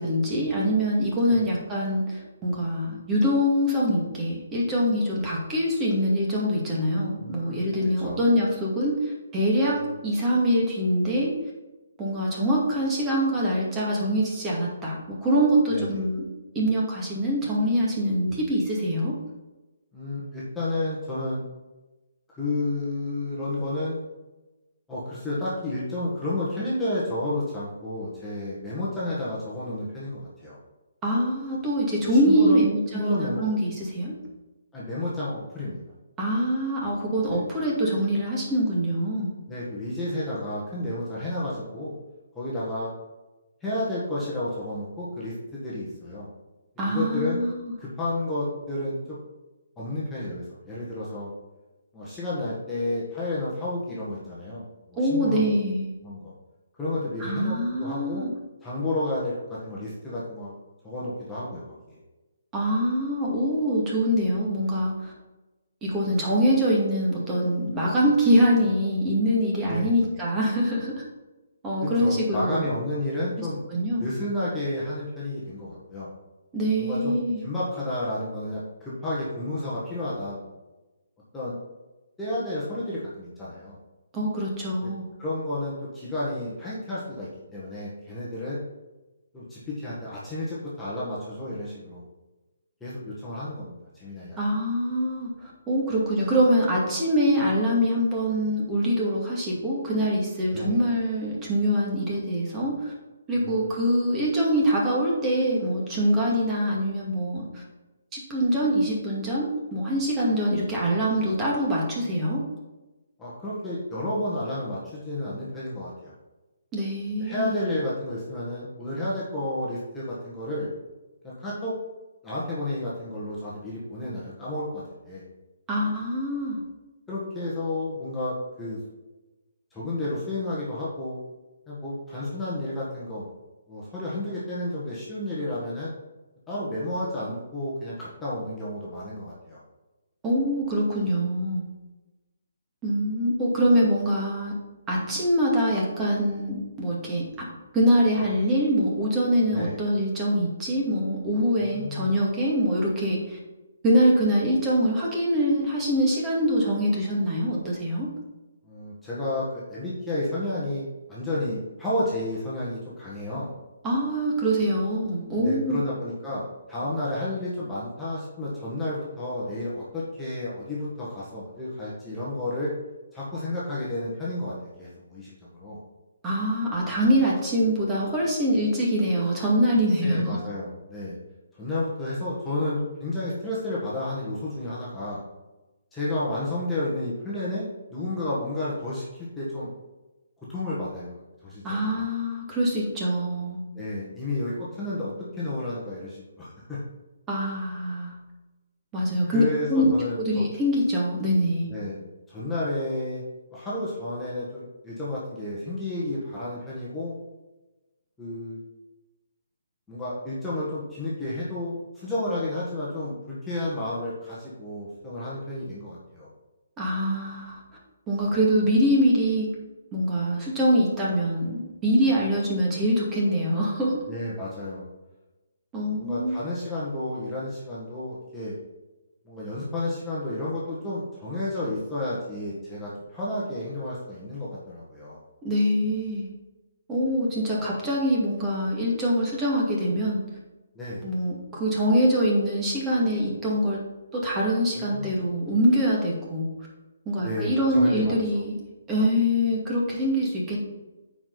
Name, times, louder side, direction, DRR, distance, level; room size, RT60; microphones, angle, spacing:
voice 1, 0.0-9.8 10.0-11.3 12.0-16.2 16.5-19.1 31.0-34.1 36.2-39.3 46.8-47.7 55.0-55.9 57.2-58.3 62.5-65.1 65.8-70.9 71.6-72.7 73.4-74.0 76.5-77.4 84.1-85.1 94.4-102.9 103.3-107.6 108.1-112.4 116.7-117.6 125.7-126.6 140.2-141.6 142.8-144.5 144.9-147.2 147.7-153.4 153.8-158.1 163.8-165.8 176.2-180.4 191.6-193.6 197.3-198.1 198.9-199.4 199.7-199.9 200.2-201.7 216.8-217.6 218.1-219.5 219.9-224.0 225.7-226.4 235.4-236.2 236.9-240.2 241.0-243.8 244.1-246.5 247.1-248.6 248.9-250.6, equal, 15° right, -4 dB, 2.2 m, -24 dB
voice 2, 7.2-7.7 8.0-8.2 9.7-9.9 15.7-16.0 19.9-21.4 22.3-24.0 24.9-30.6 32.0-32.7 32.9-33.4 34.7-35.8 37.3-37.4 39.5-41.9 42.3-42.9 43.6-46.3 46.8-47.4 47.8-49.2 49.8-51.3 51.9-54.7 54.9-55.6 56.0-56.3 56.8-58.2 58.6-60.5 60.8-61.6 61.9-62.0 69.7-69.9 71.8-73.6 74.0-76.1 76.8-80.5 81.3-81.6 82.2-83.8 84.8-84.9 85.2-88.6 89.3-92.0 92.8-94.4 100.5-100.8 103.3-103.7 113.2-116.1 117.2-120.7 121.2-121.7 122.2-125.2 127.1-128.8 129.7-131.2 131.7-133.3 133.7-135.9 136.5-139.6 149.5-149.7 151.6-152.1 158.6-163.5 165.4-172.7 173.1-175.8 180.0-181.2 181.6-185.2 185.9-189.7 190.5-192.1 193.7-196.8 199.3-200.5 201.7-202.0 202.3-203.2 203.5-207.1 208.2-208.6 209.9-216.3 224.1-224.8 226.0-228.6 229.2-235.2 240.7-241.0 244.7-245.2 247.2-248.4, left 1 dB, 10° left, -9 dB, 1.7 m, -31 dB
8.6 x 5.0 x 4.1 m, 1.1 s
hypercardioid pair, 155°, 0 cm